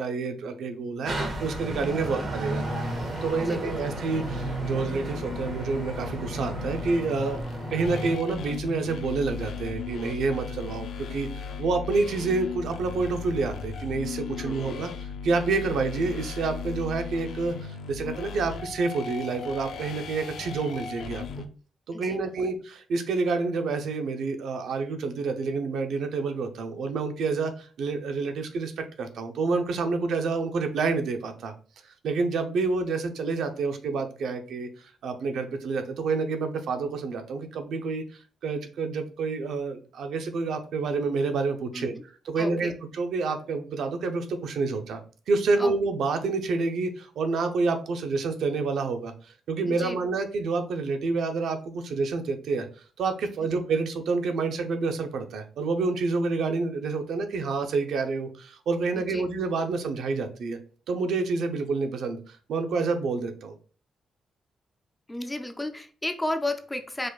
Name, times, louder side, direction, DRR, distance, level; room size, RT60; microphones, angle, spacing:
voice 1, 0.0-2.6 3.2-7.4 7.7-11.3 11.6-14.9 15.2-21.2 21.9-31.5 32.0-38.0 38.4-41.9 42.2-45.0 45.3-52.7 53.0-60.6 60.9-63.5, right 4 dB, 70° right, 6 dB, 0.7 m, -28 dB
sound 1, 1.0-8.1, right 1 dB, 35° right, 1.2 m, -33 dB
sound 2, 2.5-21.5, left 6 dB, 65° left, 0.5 m, -37 dB
voice 2, 3.4-3.9 14.4-14.7 15.7-15.8 21.9-22.5 41.7-42.0 42.4-42.7 45.6-45.7 49.7-50.0 53.5-53.6 58.9-59.3 65.1-67.1, left 1 dB, 10° left, 7 dB, 0.4 m, -34 dB
5.0 x 4.1 x 2.3 m, 0.38 s
wide cardioid pair, 160°, 0 cm